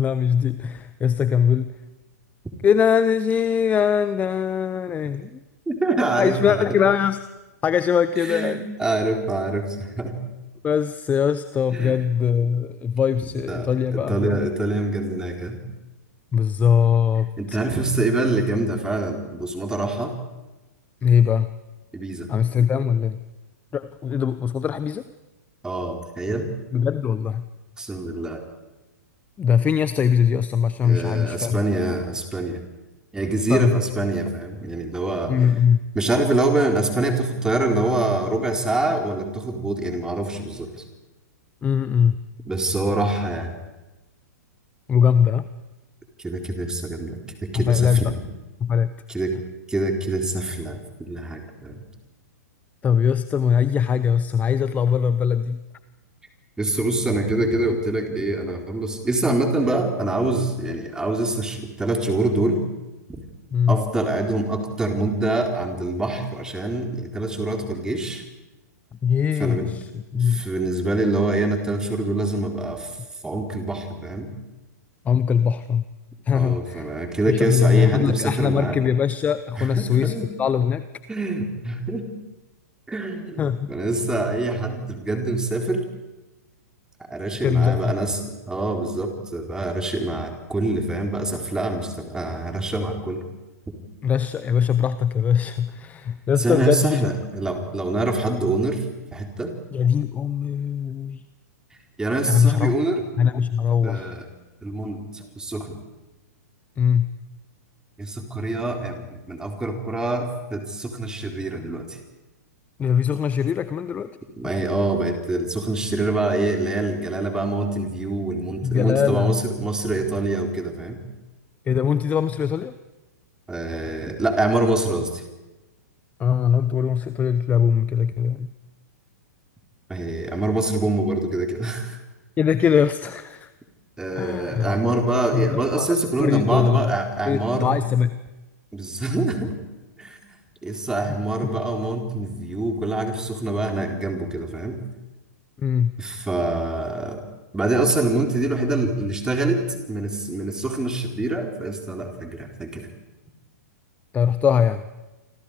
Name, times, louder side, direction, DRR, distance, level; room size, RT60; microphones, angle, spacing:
voice 1, 0.0-1.7 2.6-5.4 5.9-7.2 7.6-8.6 10.6-14.5 16.3-17.6 21.0-21.5 22.3-23.2 23.7-25.0 26.7-27.5 29.4-31.6 33.5-33.8 35.3-35.9 41.6-42.2 44.9-45.5 47.5-48.2 48.6-48.9 52.8-55.6 63.5-63.8 69.0-70.5 75.0-75.8 76.2-76.9 77.3-80.8 83.4-83.7 87.4-87.9 94.0-97.1 99.7-101.2 102.3-102.8 103.2-104.1 106.8-107.1 112.8-114.1 114.4-114.6 118.6-119.4 121.7-122.7 126.2-128.5 132.4-133.5 134.2-134.8 135.3-136.9 137.3-138.2 141.1-141.2 141.4-141.5 145.6-146.0 154.1-154.8, left 8 dB, 15° left, 14 dB, 0.7 m, -21 dB
voice 2, 5.7-6.7 8.2-10.2 11.7-12.1 13.5-15.6 17.4-20.1 21.9-22.3 25.6-26.5 27.8-28.4 30.8-32.6 33.1-35.3 35.9-40.8 42.5-43.5 46.2-48.1 49.1-49.3 49.7-51.8 56.6-62.6 63.7-68.2 69.4-69.7 70.1-72.9 73.2-74.3 76.3-78.8 79.6-80.3 81.1-82.1 82.9-85.9 87.1-88.2 88.5-93.2 96.4-98.8 99.1-99.6 102.0-103.0 103.8-104.2 104.6-105.8 108.0-112.0 114.4-121.0 123.5-125.2 129.9-132.0 134.0-137.7 138.7-139.6 140.0-140.2 140.6-144.8 146.0-147.2 147.5-149.6 149.9-152.9, right 2 dB, 5° right, 2 dB, 4.1 m, -25 dB
29.0 x 25.5 x 5.0 m, 1.1 s
figure-of-eight pair, 110°, 9 cm